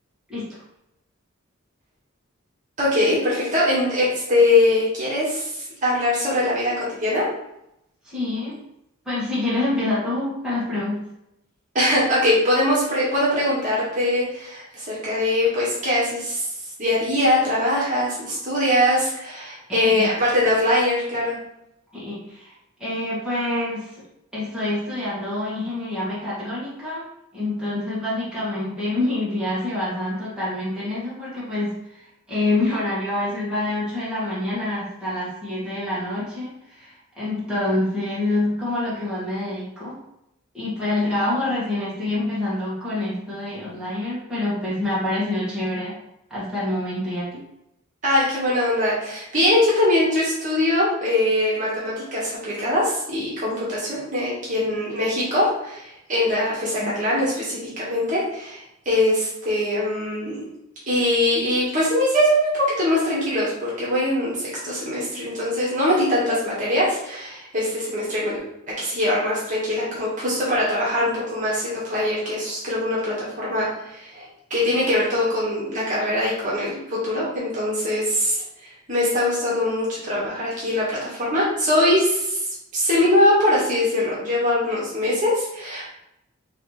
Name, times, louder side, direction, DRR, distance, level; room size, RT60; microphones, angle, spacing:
voice 1, 2.8-7.3 11.7-16.4 16.8-21.4 48.0-60.4 60.9-68.4 68.8-82.4 82.7-85.9, left 1 dB, 40° right, -7 dB, 1.5 m, -22 dB
voice 2, 8.0-8.6 9.1-11.0 19.7-20.1 21.9-22.5 22.8-24.0 24.3-40.0 40.5-46.0 46.3-47.4 56.8-57.0, left 2 dB, 5° right, -10 dB, 1.7 m, -26 dB
4.7 x 3.2 x 3.2 m, 0.83 s
head